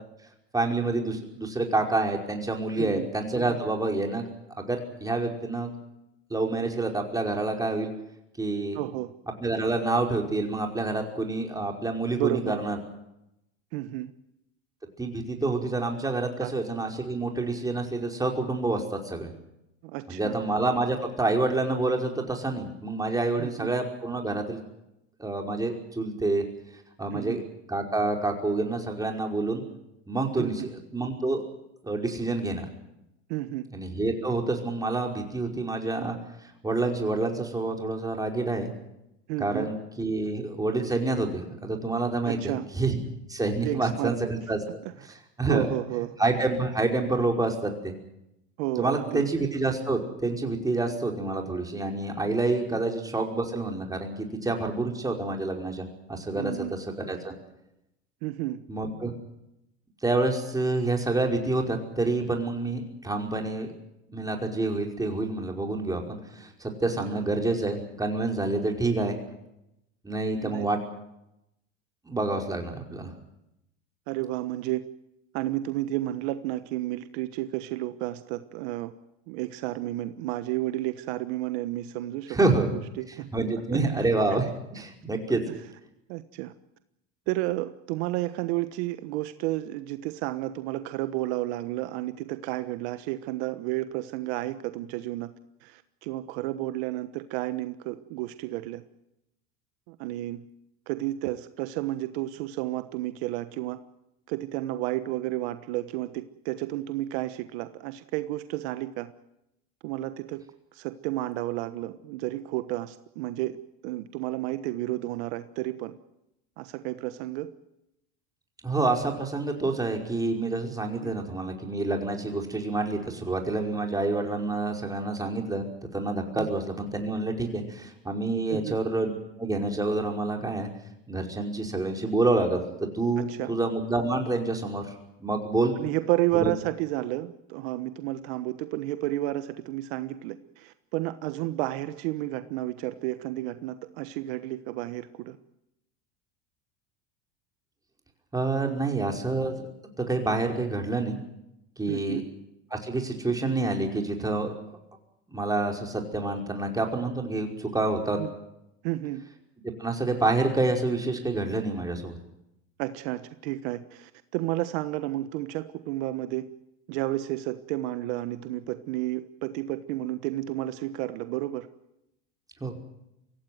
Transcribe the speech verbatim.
फॅमिलीमध्ये दुस दुसरे काका आहेत, त्यांच्या मुली आहेत. त्यांचं काय होतं, बाबा यानं अगर ह्या व्यक्तीनं लव्ह मॅरेज केलं, तर आपल्या घराला काय होईल, की हो, हो. आपल्या घराला नाव ठेवतील. मग आपल्या घरात कोणी अ, आपल्या मुली कोणी बरोबर. करणार? हं, हं. तर ती भीती तर होतीच आणि आमच्या घरात कसं व्हायचं ना, असे काही मोठे डिसिजन असले तर सहकुटुंब बसतात सगळे. म्हणजे अच्छा. आता मला माझ्या फक्त आई-वडिलांना बोलायचं तर तसं नाही. मग माझे हं, आई-वडील हं. सगळ्या पूर्ण घरातील अ, माझे चुलते, अ, हं, माझे हं. काका, काकू यांना सगळ्यांना बोलून मग तो हं, हं. डिसि मग तो अ, डिसिजन घेणार. हं, हं. आणि हे तर होतंच. मग मला भीती होती माझ्या वडिलांची. वडिलांचा स्वभाव थोडासा रागीट आहे. हं, हं. कारण की वडील सैन्यात होते. आता तुम्हाला तर माहिती आहे, अच्छा. की सैनिक एक्स माणसांचं मारतात. कसं असतं. हो, हो, हो. हाय टेम्पर हाय टेम्पर लोकं असतात ते. हो, तर मला अगदी. त्यांची भीती जास्त होती. त्यांची भीती जास्त होती मला थोडीशी आणि आईलाही कदाचित शॉक बसेल म्हणलं, कारण की तिच्या भरपूर इच्छा होत्या माझ्या लग्नाच्या. असं करायचं, बरोबर. तसं करायचं. हं, हं. मग अ, त्यावेळेस अ, ह्या सगळ्या भीती होत्या. तरी पण मग मी ठामपणे म्हणलं, आता जे होईल ते होईल म्हणलं, बघून घेऊ आपण. सत्य सांगणं गरजेचं आहे. कन्विन्स झाले तर ठीक आहे. नाही तर मग नाही. वाट बघावंच लागणार आपल्याला. अरे वाह! म्हणजे आणि मी तुम्ही जे म्हणलात ना, की मिलिटरीचे कसे लोकं असतात अ, एक्स आर्मीमन. माझेही वडील एक्स आर्मीमन आहे. मी समजू हो, शकतो हो. ह्या गोष्टी. म्हणजे तुम्ही अरे वाह! वाह! नक्कीच. अच्छा. तर अ, तुम्हाला एखाद्या वेळची गोष्ट जिथे सांगा तुम्हाला खरं बोलावं लागलं आणि तिथं काय घडलं? अशी एखादा वेळ प्रसंग आहे का तुमच्या जीवनात? किंवा खरं बोलल्यानंतर काय नेमकं गोष्टी घडल्यात? आणि कधी त्यास कसं म्हणजे तो सुसंवाद तुम्ही केला किंवा कधी त्यांना वाईट वगैरे वाटलं किंवा ते त्याच्यातून तुम्ही काय शिकलात? अशी काही गोष्ट झाली का? तुम्हाला तिथं सत्य मांडावं लागलं, जरी खोटं असतं म्हणजे अ, तुम्हाला माहिती आहे विरोध होणार आहे तरी पण? असा काही प्रसंग? हो, असा प्रसंग तोच आहे, की मी जसं हं, सांगितलं ना तुम्हाला, की मी लग्नाची गोष्ट जी मांडली, तर सुरुवातीला मी माझ्या आई-वडिलांना सगळ्यांना सांगितलं, तर त्यांना हं, धक्काच हं. बसला. पण त्यांनी म्हणलं, "ठीक आहे, आम्ही हं, हं. याच्यावर निर्णय घेण्याच्या अगोदर आम्हाला काय आहे, घरच्यांची सगळ्यांशी बोलावं लागेल. तर तू अच्छा. तुझा मुद्दा मांड त्यांच्यासमोर, मग बोल." पण हे पुढे परिवारासाठी झालं. हां, मी तुम्हाला थांबवतोय, पण हे परिवारासाठी तुम्ही सांगितलंय. पण अजून बाहेरची मी घटना विचारतोय, एखादी घटना त अशी घडली का बाहेर कुठं? अ, नाही असं तर काही बाहेर काही घडलं नाही, हं, हं. की अशी काही सिच्युएशन नाही आली, की जिथं अ, मला असं सत्य मांडताना की आपण म्हणतो ना, की चुका होतात. हं. हं, हं. ते पण असं काही बाहेर काही असं विशेष काही घडलं नाही माझ्यासोबत. अच्छा, अच्छा. ठीक आहे. तर मला सांगा ना, मग तुमच्या कुटुंबामध्ये ज्यावेळेस हे सत्य मांडलं आणि तुम्ही पत्नी पती-पत्नी म्हणून त्यांनी तुम्हाला स्वीकारलं, बरोबर? हो.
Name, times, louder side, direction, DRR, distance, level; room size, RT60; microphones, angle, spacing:
voice 1, 0.5-4.3 4.6-5.7 6.3-7.9 8.4-8.8 9.4-12.8 15.0-19.3 20.1-24.6 25.2-26.4 27.0-27.4 27.7-29.6 30.1-31.4 31.8-32.7 33.7-36.2 36.4-38.7 39.4-43.0 43.3-44.6 45.1-45.7 46.2-47.9 48.8-57.3 58.7-59.1 60.0-63.7 64.1-66.0 66.3-69.2 70.0-70.8 72.1-73.1 82.3-82.7 83.3-85.4 118.6-125.7 125.9-129.1 129.4-130.7 131.1-132.6 132.9-134.9 135.2-135.7 136.3-136.5 148.3-149.6 150.0-151.2 151.8-152.2 152.7-154.5 155.3-158.2 159.8-162.2 172.6-172.7, right 2 dB, 10° right, 2 dB, 5.2 m, -28 dB
voice 2, 8.7-9.1 12.2-12.6 13.7-14.1 16.4-16.5 19.8-20.4 23.4-23.7 27.1-27.4 30.4-30.7 33.3-33.7 39.3-39.7 42.3-42.7 43.6-44.2 45.5-46.1 48.6-49.2 56.3-56.7 58.2-58.6 67.1-67.2 70.4-70.7 74.1-74.8 75.3-78.9 79.3-82.4 82.7-83.3 84.0-84.1 85.3-85.4 86.1-86.5 87.3-95.3 95.6-98.8 99.9-100.5 100.9-103.8 104.3-109.1 109.8-110.4 110.7-113.6 113.8-116.0 116.6-117.5 121.0-121.1 126.4-126.5 128.5-128.8 133.2-133.6 135.8-145.4 148.7-148.8 151.9-152.2 158.2-158.3 158.8-159.2 162.8-166.5 166.9-171.7, right 16 dB, 70° right, 11 dB, 1.3 m, -31 dB
24.0 x 17.0 x 9.4 m, 0.86 s
supercardioid pair, 105°, 33 cm